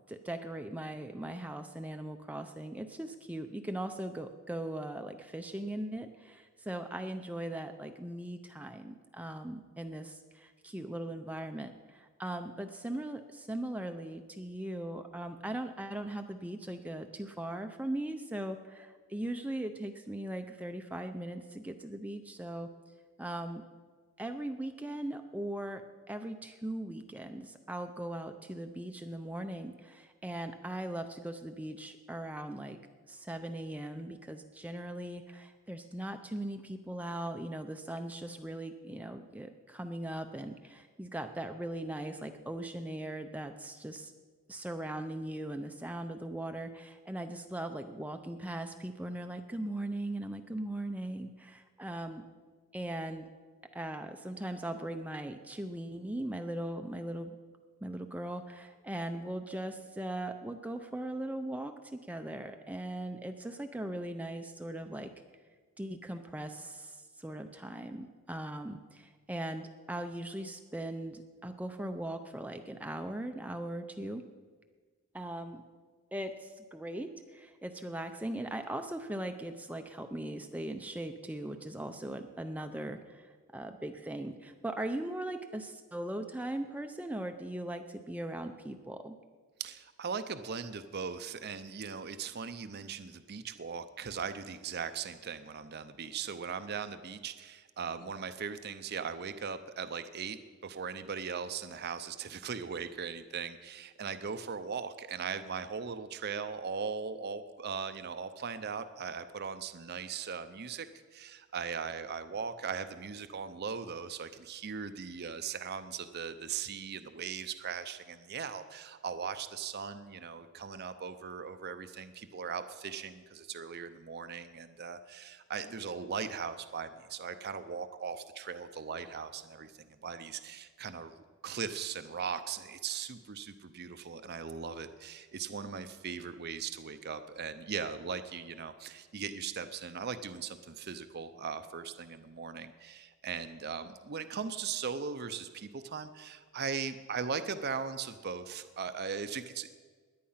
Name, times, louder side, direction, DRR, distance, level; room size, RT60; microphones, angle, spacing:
voice 1, 0.1-22.7 23.2-23.6 24.2-32.8 33.1-44.1 44.5-52.2 52.7-53.3 53.7-57.4 57.8-65.1 65.8-74.2 75.1-75.6 76.1-89.1, right 1 dB, 5° right, 6 dB, 0.5 m, -39 dB
voice 2, 89.6-110.9 111.1-131.1 131.4-149.7, right 6 dB, 50° right, 10 dB, 0.6 m, -39 dB
17.5 x 10.5 x 5.7 m, 1.5 s
head